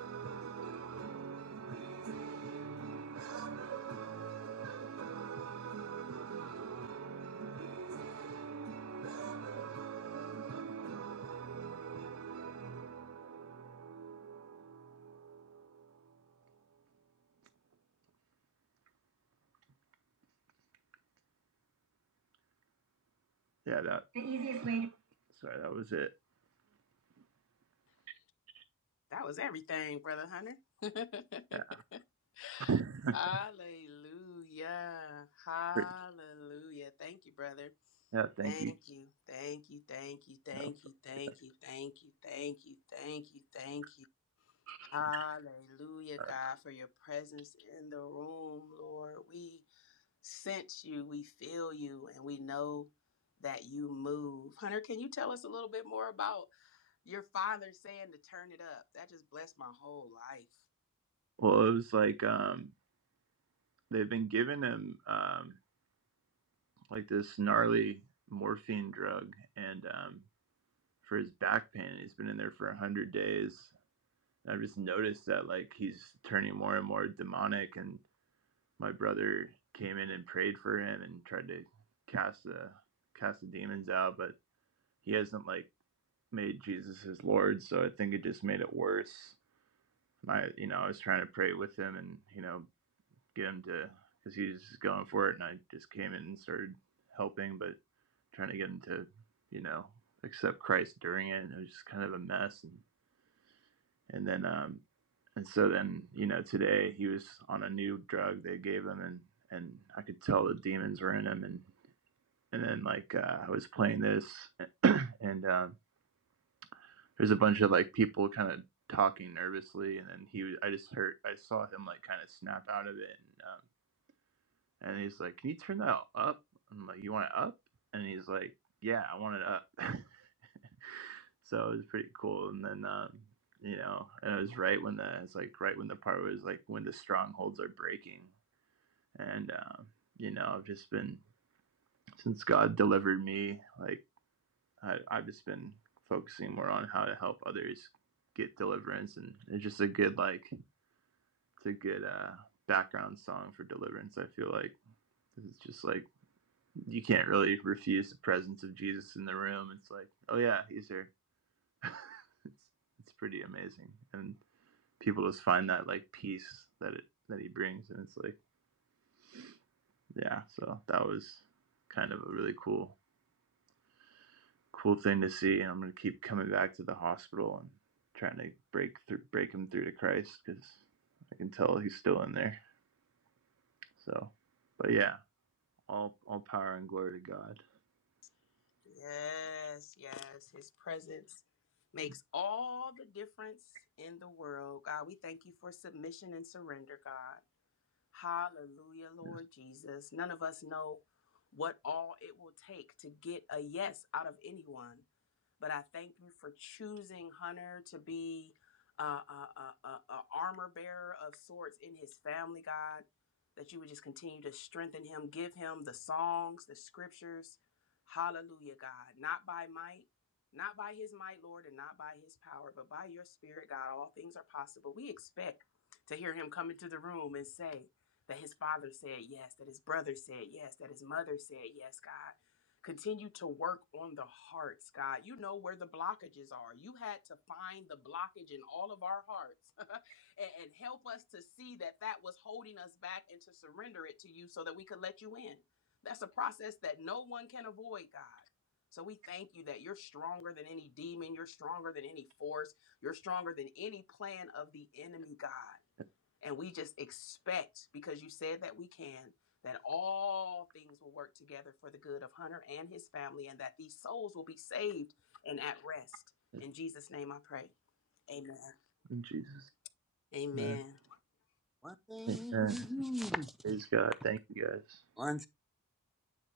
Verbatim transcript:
Yeah, that. The easiest way to. Sorry, that was it. That was everything, Brother Hunter. Yeah. Hallelujah. Hallelujah. Thank you, brother. Yeah, thank, thank you. you. Thank you. Thank you. Thank you. Thank you. Thank you. Thank you. Thank you. Thank you. Hallelujah, God, for your presence in the room, Lord. We sense you, we feel you, and we know that you move. Hunter, can you tell us a little bit more about your father saying to turn it up? That just blessed my whole life. Well, it was like um, they've been giving him um, like this gnarly morphine drug, and um, for his back pain, he's been in there for a hundred days. And I've just noticed that like he's turning more and more demonic, and my brother came in and prayed for him and tried to cast the cast the demons out, but he hasn't like made Jesus his Lord, so I think it just made it worse. I, you know, I was trying to pray with him and, you know, get him to, because he was just going for it, and I just came in and started helping, but trying to get him to, you know, accept Christ during it, and it was just kind of a mess. And and then, um, and so then, you know, today he was on a new drug they gave him, and, and I could tell the demons were in him, and and then like uh, I was playing this, and um, there's a bunch of like people kind of talking nervously, and then he was, I just heard, I saw him like kind of snap out of it, and um, and he's like, "Can you turn that up?" I'm like, "You want it up?" And he's like, "Yeah, I want it up." So it was pretty cool. And then um, you know, and it was right when the it's like right when the part was like when the strongholds are breaking, and um, you know, I've just been, since God delivered me, like I, I've just been focusing more on how to help others get deliverance, and it's just a good like it's a good uh background song for deliverance. I feel like it's just like you can't really refuse the presence of Jesus in the room. It's like, oh yeah, he's here. it's it's pretty amazing, and people just find that like peace that it that he brings, and it's like, yeah. So that was kind of a really cool cool thing to see, and I'm gonna keep coming back to the hospital and trying to break through, break him through to Christ, because I can tell he's still in there. So, but yeah, all all power and glory to God. Yes, yes, his presence makes all the difference in the world. God, we thank you for submission and surrender, God. Hallelujah, Lord yes. Jesus. None of us know what all it will take to get a yes out of anyone. But I thank you for choosing Hunter to be a, a, a, a armor bearer of sorts in his family, God, that you would just continue to strengthen him, give him the songs, the scriptures. Hallelujah, God. Not by might, not by his might, Lord, and not by his power, but by your spirit, God. All things are possible. We expect to hear him come into the room and say that his father said yes, that his brother said yes, that his mother said yes, God. Continue to work on the hearts, God. You know where the blockages are. You had to find the blockage in all of our hearts and, and help us to see that that was holding us back and to surrender it to you so that we could let you in. That's a process that no one can avoid, God. So we thank you that you're stronger than any demon. You're stronger than any force. You're stronger than any plan of the enemy, God. And we just expect, because you said that we can, that all things will work together for the good of Hunter and his family, and that these souls will be saved and at rest. In Jesus' name I pray. Amen. In Jesus. Amen. Amen. One thing. Praise God. Thank you, guys. One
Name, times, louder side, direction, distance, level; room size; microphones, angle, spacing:
voice 1, 0.0-16.1 23.7-25.0 25.3-26.1 28.5-28.6 31.5-31.8 32.7-33.1 35.8-35.9 38.1-38.7 40.5-40.7 44.7-45.3 61.4-62.7 63.9-65.6 66.9-68.0 68.3-70.2 71.0-73.7 74.4-78.0 78.8-81.6 82.1-82.8 83.1-84.3 85.1-85.6 86.3-89.3 90.2-92.7 93.4-94.0 94.3-96.8 97.1-97.7 98.3-99.1 99.5-99.9 100.2-102.8 103.5-103.6 104.1-104.8 105.4-109.2 109.5-111.6 112.5-115.7 116.7-118.6 118.9-123.6 124.8-126.3 126.7-127.5 127.9-128.5 128.8-130.5 130.8-133.2 133.6-138.3 139.2-139.9 140.2-141.2 142.1-144.0 144.8-145.8 146.1-147.9 148.4-150.6 151.6-154.7 155.4-156.0 156.7-161.1 161.8-162.3 163.2-164.3 165.0-167.0 167.3-168.3 169.2-169.6 170.2-171.4 171.9-172.9 174.0-174.5 174.7-177.7 178.1-180.8 181.4-182.7 184.0-184.3 184.8-185.2 185.9-187.7 189.6-189.7 199.2-199.4 266.5-266.6 269.1-269.7 270.5-270.8 272.3-272.8 273.6-275.0, right 6 dB, 65° right, 0.5 m, -35 dB
voice 2, 29.1-31.6 31.9-32.0 32.4-32.7 33.1-37.7 38.4-44.1 44.9-50.0 50.2-52.9 53.4-60.5 188.9-191.4 191.9-193.6 194.0-197.4 198.1-201.0 201.5-205.0 205.6-208.5 209.0-213.0 213.6-217.6 218.1-220.0 220.5-225.5 226.1-227.9 228.3-232.3 232.8-245.6 246.0-248.4 248.9-255.8 256.4-259.3 259.6-265.1 265.4-266.1 266.6-267.7 268.3-268.8 270.3-271.0, left 7 dB, 60° left, 0.5 m, -42 dB
voice 3, 271.8-273.5 275.2-275.5, equal, ahead, 0.5 m, -39 dB
9.4 x 4.1 x 3.1 m
head